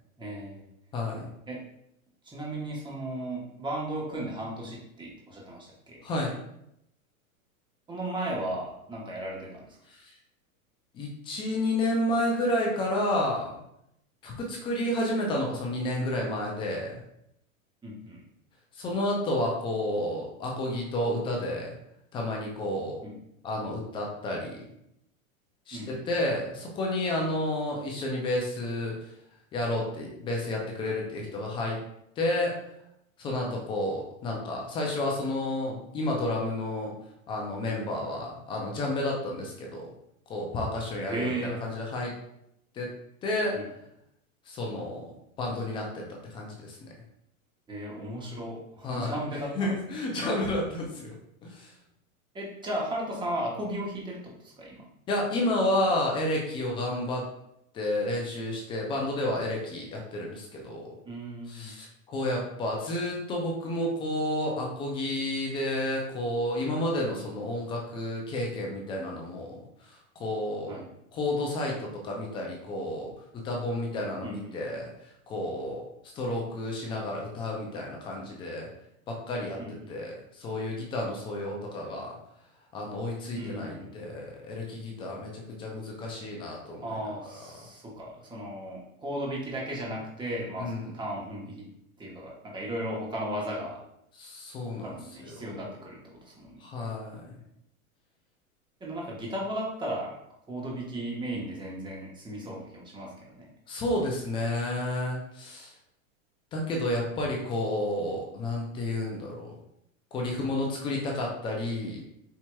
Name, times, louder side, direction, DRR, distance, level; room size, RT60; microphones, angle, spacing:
voice 1, 0.2-0.7 1.5-1.6 2.2-6.0 7.9-9.8 17.8-18.2 23.0-23.2 25.7-26.0 33.5-33.6 41.1-41.6 43.5-43.7 47.7-49.7 52.3-54.8 61.1-61.7 70.7-70.9 74.2-74.7 79.6-80.0 83.3-83.9 86.8-91.7 92.0-93.8 94.8-96.6 98.8-100.2 100.5-103.5, right 1 dB, 10° right, -3 dB, 0.9 m, -36 dB
voice 2, 0.9-1.3 6.0-6.3 9.9-10.1 10.9-13.6 14.2-17.0 18.7-21.8 22.1-23.0 23.4-24.6 25.7-28.9 29.5-31.8 32.2-32.5 33.2-36.9 37.3-39.9 40.3-41.3 41.6-42.1 42.7-42.9 43.2-43.6 44.5-45.1 45.4-46.0 46.3-46.9 48.8-49.2 49.6-51.1 51.4-51.7 55.1-57.3 57.7-60.9 61.5-70.8 71.1-73.1 73.4-74.9 75.3-75.8 76.1-78.7 79.1-79.6 79.9-82.2 82.7-87.1 90.6-90.9 94.2-95.0 95.3-95.5 96.6-97.2 103.7-105.7 106.5-109.5 110.1-112.0, left 1 dB, 15° left, -1 dB, 0.3 m, -31 dB
4.5 x 2.7 x 2.2 m, 0.79 s
hypercardioid pair, 120°, 42 cm